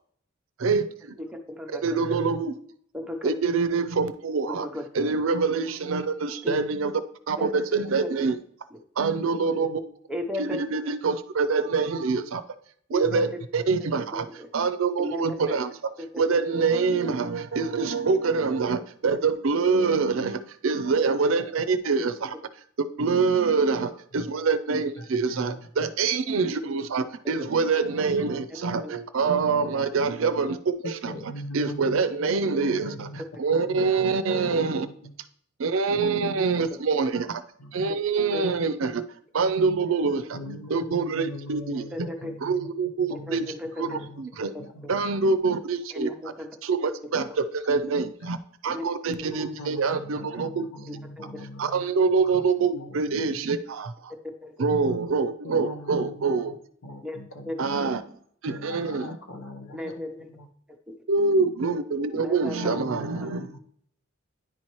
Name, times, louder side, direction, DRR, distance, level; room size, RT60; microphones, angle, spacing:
voice 1, 0.6-1.2 1.7-2.5 3.2-4.7 5.0-6.9 7.3-8.4 9.0-9.8 10.4-12.4 12.9-14.3 14.5-15.7 16.2-22.4 23.0-33.1 33.4-34.9 35.6-37.4 37.7-39.0 39.3-42.1 42.4-43.4 43.8-44.5 44.9-46.1 46.6-48.4 48.6-50.7 51.6-54.1 54.6-56.5 57.6-58.0 58.4-59.2 61.1-63.5, right 4 dB, 70° right, 11 dB, 0.5 m, -25 dB
voice 2, 1.2-2.2 2.9-3.3 4.5-4.9 6.4-6.6 7.3-8.1 8.7-8.8 10.1-10.6 11.6-11.9 12.9-13.4 14.4-14.5 15.0-15.6 16.0-16.1 28.7-28.9 33.2-33.4 38.3-38.5 41.8-42.4 43.1-44.0 44.5-45.0 45.9-46.5 48.7-48.8 50.9-51.3 54.1-54.5 57.0-57.6 59.7-60.3 60.9-61.0 62.1-62.7 63.2-63.3, left 1 dB, 5° right, 2 dB, 0.8 m, -36 dB
voice 3, 25.0-25.6 29.7-29.9 30.8-33.2 33.5-35.1 35.9-36.5 37.6-37.9 40.3-42.7 43.0-43.5 43.8-44.2 44.6-45.3 48.2-48.3 49.2-51.9 52.2-53.4 55.4-56.5 56.8-57.6 58.5-59.9 60.4-60.5 61.9-63.6, left 1 dB, 75° left, 4 dB, 1.0 m, -41 dB
10.0 x 4.3 x 3.1 m, 0.63 s
head